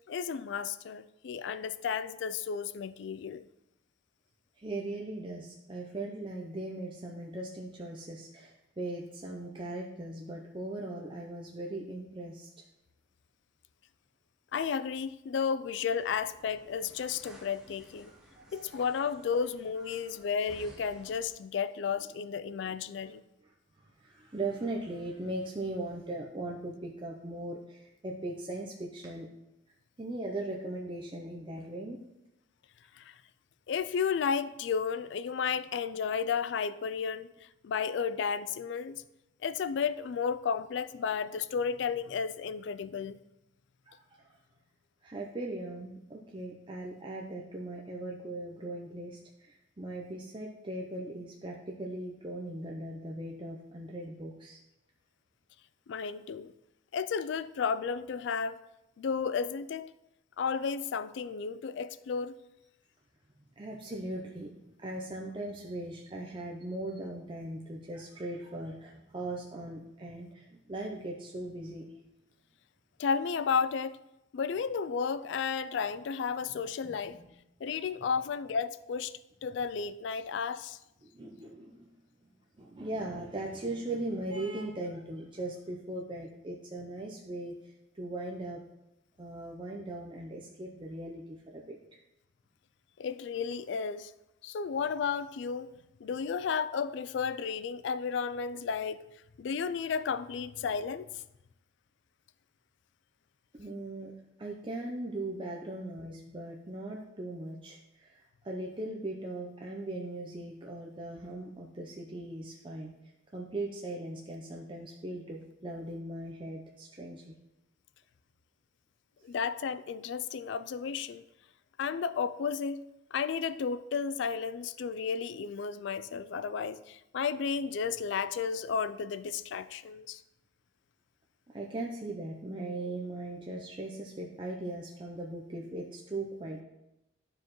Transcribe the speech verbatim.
is a master. He understands the source material. He really does. I felt like they made some interesting choices with some characters, but overall I was very impressed. I agree, the visual aspect is just breathtaking. It's one of those movies where you can just get lost in the imaginary. Definitely, it makes me want to, want to pick up more epic science fiction. Any other recommendation in that vein? If you like Dune, you might enjoy The Hyperion by uh, Dan Simmons. It's a bit more complex, but the storytelling is incredible. Hyperion. Okay, I'll add that to my ever grow- growing list. My bedside table is practically groaning under the weight of unread books. Mine too. It's a good problem to have, though, isn't it? Always something new to explore. Absolutely. I sometimes wish I had more downtime to just read for hours on and life gets so busy. Tell me about it. Between the work and trying to have a social life, reading often gets pushed to the late night hours. Yeah, that's usually my reading time too, just before bed. It's a nice way to wind up, uh, wind down and escape the reality for a bit. It really is. So, what about you? Do you have a preferred reading environments like do you need a complete silence? Mm, I can do background noise, but not too much. A little bit of ambient music or the hum of the city is fine. Complete silence can sometimes feel too loud in my head, strangely. That's an interesting observation. I'm the opposite. I need a total silence to really immerse myself, otherwise, my brain just latches onto the distractions. I can see that. My mind just races with ideas from the book if it's too quiet.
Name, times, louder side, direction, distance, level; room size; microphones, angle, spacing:
voice 1, 0.1-3.5 14.5-18.1 18.5-23.2 33.0-33.1 33.7-37.3 37.6-39.0 39.4-43.2 55.9-56.5 56.9-58.6 59.0-59.9 60.4-62.4 73.0-74.0 74.3-77.2 77.6-79.1 79.4-80.8 93.0-94.1 94.4-95.7 96.0-99.0 99.4-101.0 119.2-121.2 121.8-122.8 123.1-130.2, left 6 dB, 65° left, 0.3 m, -33 dB
voice 2, 4.6-12.6 18.1-18.7 19.0-19.1 19.9-20.2 22.7-22.8 23.4-23.5 24.0-29.3 30.0-32.0 43.9-44.3 45.0-54.6 63.6-71.9 76.8-77.3 81.0-81.9 82.6-88.6 89.2-91.8 103.5-112.9 113.3-117.4 131.5-136.6, right 2 dB, 25° right, 0.6 m, -39 dB
sound 1, 16.0-21.3, equal, ahead, 1.0 m, -56 dB
11.5 x 4.8 x 3.0 m
head